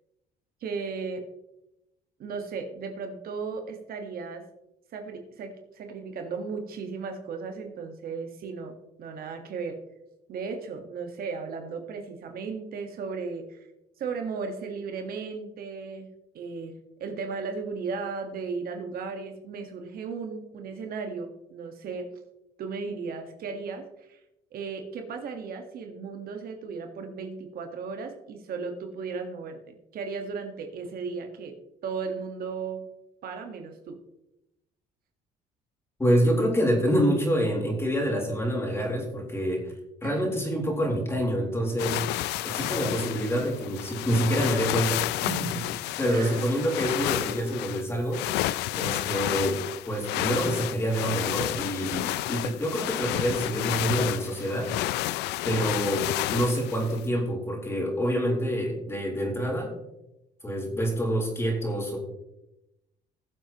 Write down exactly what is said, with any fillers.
que, no sé, de pronto estarías safri- sac- sacrificando muchísimas cosas, entonces sí, no, no, nada que ver. De hecho, no sé, hablando precisamente sobre, sobre moverse libremente, eh, el tema de la seguridad, de ir a lugares, me surge un, un escenario, no sé, tú me dirías, ¿qué harías? Eh, ¿qué pasaría si el mundo se detuviera por veinticuatro horas y solo tú pudieras moverte? ¿Qué harías durante ese día que todo el mundo para menos tú? Pues yo creo que depende mucho en, en qué día de la semana me agarres, porque realmente soy un poco ermitaño, entonces existe la posibilidad de que ni, si- ni siquiera me dé cuenta. Pero suponiendo que hay una emergencia en donde salgo, este, pues primero me sacaría de orden, ¿no? Y, y yo creo que trataría de seguir viviendo en la sociedad, pero no sé cuánto tiempo, porque obviamente de, de entrada, pues ves todos quietos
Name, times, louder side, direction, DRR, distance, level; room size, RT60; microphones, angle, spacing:
voice 1, 0.6-1.2 2.2-4.4 4.9-9.8 10.3-13.7 14.0-16.1 16.3-22.1 22.6-24.2 24.5-29.6 29.9-31.5 31.8-32.8 33.2-34.0 40.0-40.2 46.1-46.4, right 5 dB, 60° right, 5 dB, 1.6 m, -35 dB
voice 2, 36.0-39.7 40.0-42.0 42.4-45.7 46.0-48.2 48.8-49.6 49.9-54.7 55.4-59.7 60.4-62.0, equal, 15° left, -1 dB, 3.9 m, -27 dB
fabric movement t-shirt, 41.8-57.1, left 16 dB, 90° left, 0.4 m, -31 dB
20.5 x 7.5 x 3.0 m, 0.90 s
cardioid pair, 110°, 17 cm